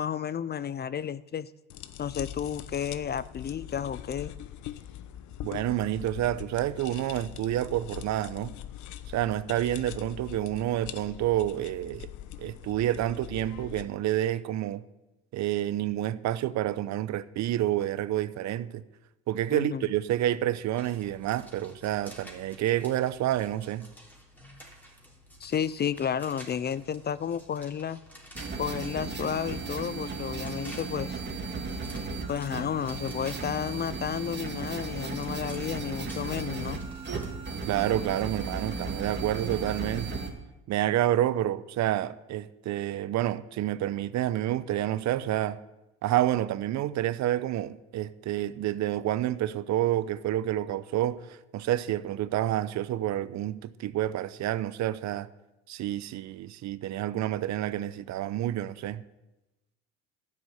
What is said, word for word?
más o menos manejar el estrés. No sé tú qué aplicas o qué. Bueno, manito, o sea, tú sabes que uno estudia por jornadas, ¿no? O sea, no está bien de pronto que uno de pronto eh, estudie tanto tiempo que no le dé como eh, ningún espacio para tomar un respiro o algo diferente. Porque es que listo, Ujú. yo sé que hay presiones y demás, pero o sea, también hay que coger a suave, no sé. Sí, sí, claro, uno tiene que intentar como cogerla, cogerla suave y todo, porque obviamente pues, pues ajá, uno no se puede estar matando ni nada, ni dando mala vida, ni mucho menos, ¿no? Claro, claro, mi hermano, estamos de acuerdo totalmente. Ven acá, bro, pero, o sea, este, bueno, si me permites, a mí me gustaría, no sé, o sea, ajá, bueno, también me gustaría saber cómo, este, desde cuándo empezó todo, qué fue lo que lo causó, no sé, si de pronto estabas ansioso por algún t- tipo de parcial, no sé, o sea, si, si, si tenías alguna materia en la que necesitabas mucho, no sé.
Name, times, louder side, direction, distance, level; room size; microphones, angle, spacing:
voice 1, 0.0-1.5 2.0-4.3 19.5-19.9 25.4-28.0 28.6-31.2 32.3-36.8, left 8 dB, 30° left, 0.5 m, -32 dB
sound 1, 1.7-13.8, left 12 dB, 55° left, 1.0 m, -42 dB
voice 2, 5.4-8.5 9.1-12.1 12.4-14.8 15.3-18.8 19.3-23.9 37.7-40.2 40.7-45.6 46.0-55.3 55.7-59.0, right 13 dB, 55° right, 0.8 m, -29 dB
sound 2, 20.7-37.3, equal, 5° left, 3.7 m, -51 dB
sound 3, 28.4-40.3, right 4 dB, 30° right, 2.6 m, -35 dB
12.0 x 7.4 x 9.5 m
supercardioid pair, 80°, 35 cm